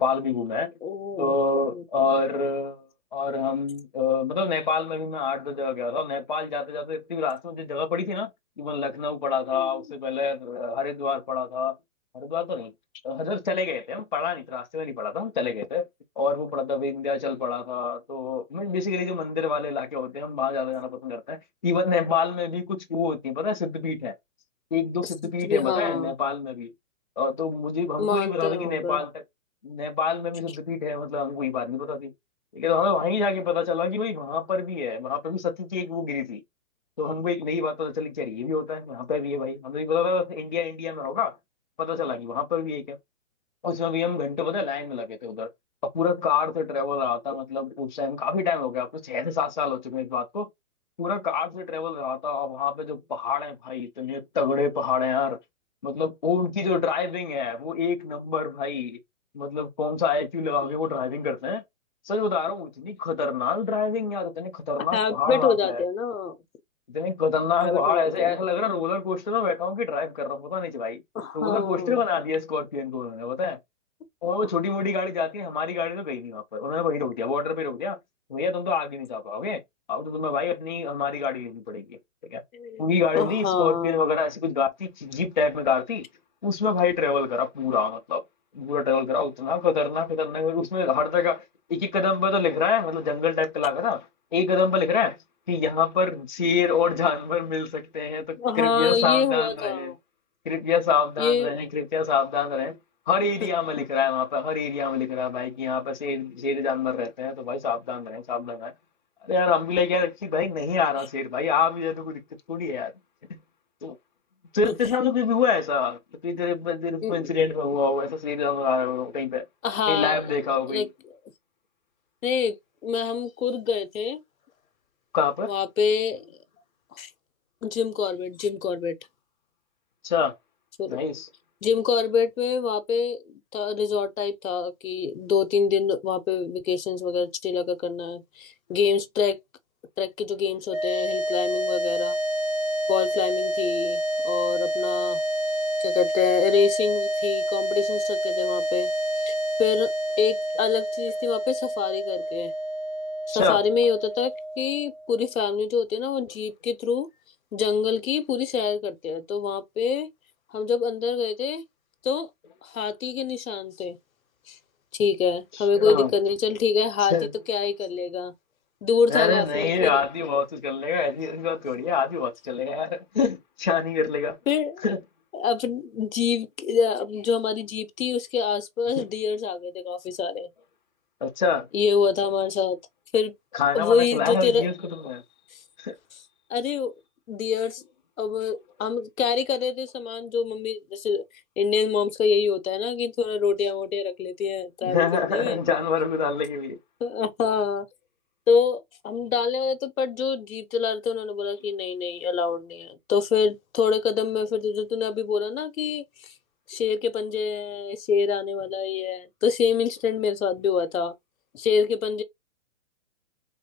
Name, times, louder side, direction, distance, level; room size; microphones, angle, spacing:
voice 1, 0.0-0.7 1.2-2.8 3.1-8.3 8.6-11.8 12.1-12.7 13.0-15.8 16.2-24.1 24.7-26.7 27.2-29.2 29.6-32.1 32.5-36.4 37.0-41.4 41.8-43.0 43.6-45.5 45.9-50.5 51.0-55.4 55.8-59.0 59.3-61.6 62.1-65.8 66.9-71.0 71.3-73.6 74.2-78.0 78.3-79.6 79.9-82.4 82.8-86.1 86.4-88.2 88.5-91.4 91.7-94.1 94.3-95.2 95.5-99.9 100.5-102.8 103.1-108.7 109.2-112.2 112.5-112.9 113.3-113.4 113.8-114.0 114.5-119.4 119.9-120.9 125.1-125.5 130.0-130.3 130.9-131.3 153.3-153.6 165.5-166.1 167.1-167.3 169.1-174.4 174.8-175.0 179.0-179.1 181.2-181.7 183.5-185.2 185.8-185.9 194.8-196.8, left 5 dB, 40° left, 0.4 m, -26 dB
voice 2, 0.8-1.3 1.6-1.8 9.5-9.9 25.4-26.1 28.0-29.0 64.9-66.4 67.6-68.4 71.1-72.0 82.5-82.9 83.1-84.1 98.4-100.0 101.2-101.5 114.6-114.7 117.0-117.4 119.6-120.2 120.7-120.9 122.2-122.6 122.8-124.2 125.5-126.2 127.0-127.1 127.6-129.0 130.8-131.0 131.6-139.4 140.0-142.2 142.9-145.2 145.8-148.9 149.2-149.3 149.6-149.9 150.2-152.5 153.3-157.1 157.5-160.1 160.5-161.6 162.0-162.3 162.6-164.0 164.5-164.6 164.9-167.1 167.5-168.3 168.8-170.0 174.5-174.9 175.3-180.5 181.7-182.8 183.1-183.3 183.7-184.6 186.5-186.9 187.3-187.8 188.2-191.2 191.6-195.6 197.0-197.9 198.5-206.0 206.7-211.1 211.5-212.2, left 6 dB, 85° left, 0.8 m, -26 dB
sound 1, 140.7-155.1, right 1 dB, 15° right, 0.8 m, -28 dB
3.6 x 2.6 x 2.8 m
hypercardioid pair, 170°, 40 cm